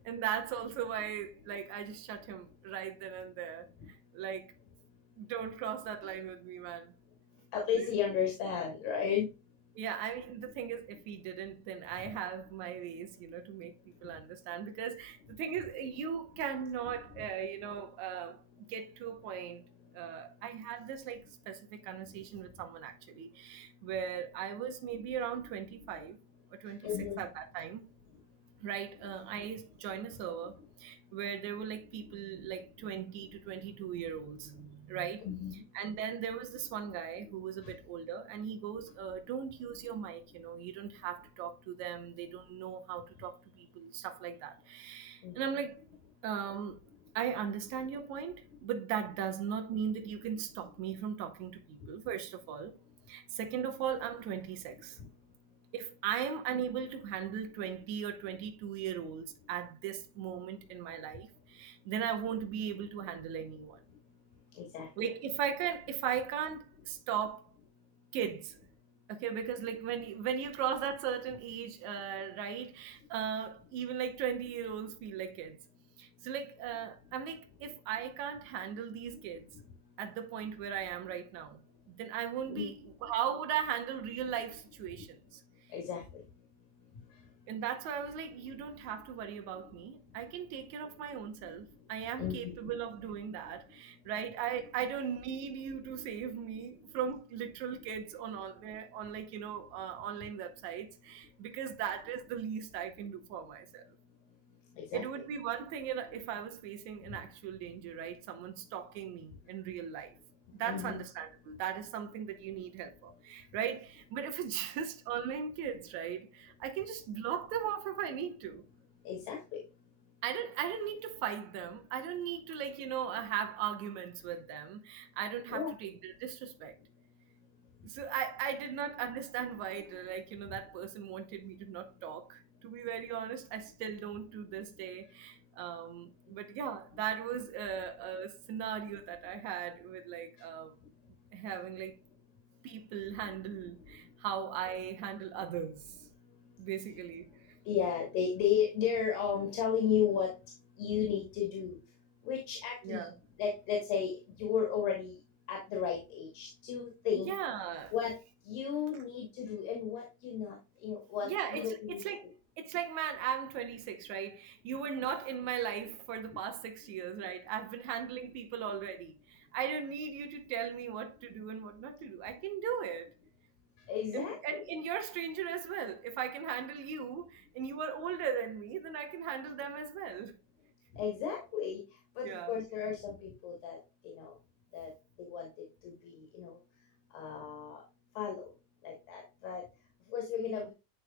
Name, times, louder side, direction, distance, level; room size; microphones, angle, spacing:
voice 1, 0.0-3.7 4.1-4.5 5.2-6.9 7.8-7.9 9.8-13.7 14.0-18.4 18.7-19.6 19.9-26.2 26.5-27.9 28.6-35.2 35.7-45.8 46.2-46.8 47.2-52.8 53.1-55.0 55.7-63.8 65.0-67.4 68.1-68.6 69.1-75.6 76.0-79.5 80.0-81.6 81.9-85.4 87.5-103.9 104.9-110.2 110.5-118.6 120.2-126.8 127.8-140.7 141.3-142.0 142.6-146.1 146.6-147.5 152.8-153.1 157.1-157.9 161.2-162.3 162.6-173.1 174.1-180.3 182.2-182.5 190.4-190.7, right 8 dB, 70° right, 2.0 m, -38 dB
voice 2, 7.5-9.3 12.0-12.1 26.8-27.2 35.2-35.5 37.6-37.7 45.2-45.4 55.0-55.1 64.6-64.9 82.5-82.7 85.7-86.0 92.2-92.5 104.9-105.0 107.1-107.2 110.7-111.0 119.1-119.6 125.5-125.7 147.7-150.3 150.8-151.8 152.2-153.1 153.4-154.1 154.4-155.1 155.5-157.3 157.9-158.1 158.5-160.6 160.8-162.0 173.9-174.6 180.9-181.8 182.2-183.8 184.0-184.3 184.7-184.9 185.2-185.5 185.8-185.9 186.3-186.5 187.1-187.8 188.2-188.5 188.8-189.6 190.1-190.7, left 8 dB, 80° left, 3.0 m, -33 dB
10.5 x 4.6 x 2.2 m
omnidirectional pair, 4.0 m